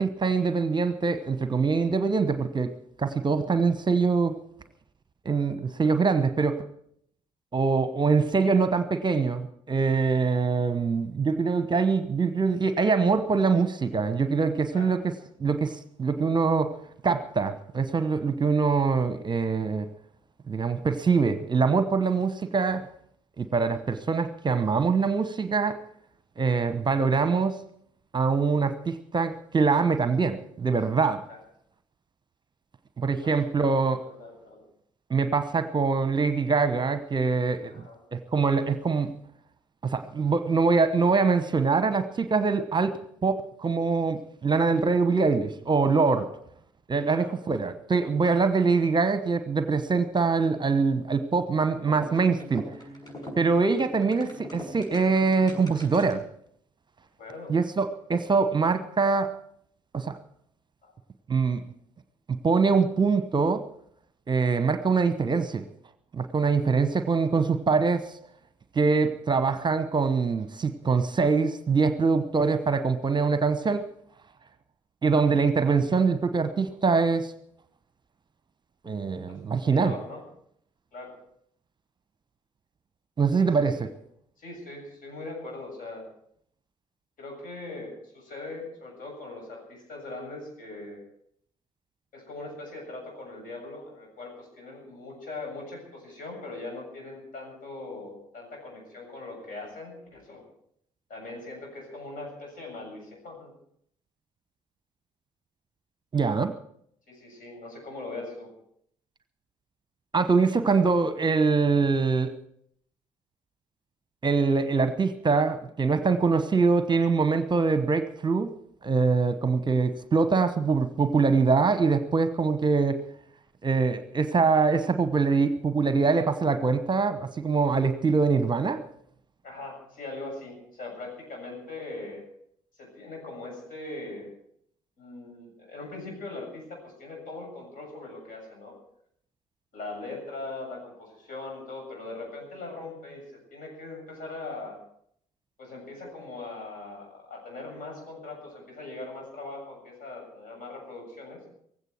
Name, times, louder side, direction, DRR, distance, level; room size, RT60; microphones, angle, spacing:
voice 1, 0.0-4.4 5.2-6.6 7.5-15.1 15.4-16.7 17.0-19.9 20.5-22.8 23.4-25.8 26.4-27.6 28.1-31.2 33.0-34.0 35.1-37.8 38.1-39.1 39.8-46.2 46.9-52.7 53.4-56.2 57.5-59.3 59.9-60.2 61.3-61.7 62.4-63.6 64.3-65.7 66.1-68.1 68.7-73.8 75.0-77.3 78.8-79.9 83.2-83.9 106.1-106.5 110.1-112.3 114.2-118.5 118.8-123.0 123.6-128.8, right 4 dB, 25° right, 11 dB, 1.0 m, -24 dB
voice 2, 33.2-33.5 34.0-34.6 37.6-38.0 46.0-46.3 47.1-47.3 57.2-57.5 60.8-60.9 79.3-80.2 80.9-81.2 83.4-83.5 83.8-83.9 84.4-86.1 87.2-91.0 92.1-100.5 101.1-103.5 107.1-108.5 129.4-132.2 132.8-134.3 135.0-138.8 139.7-144.8 145.6-151.4, left 2 dB, 55° left, 2 dB, 7.6 m, -40 dB
sound 1, 51.7-56.3, equal, 25° left, 6.1 m, -42 dB
18.5 x 16.5 x 4.5 m, 0.68 s
figure-of-eight pair, 45°, 17 cm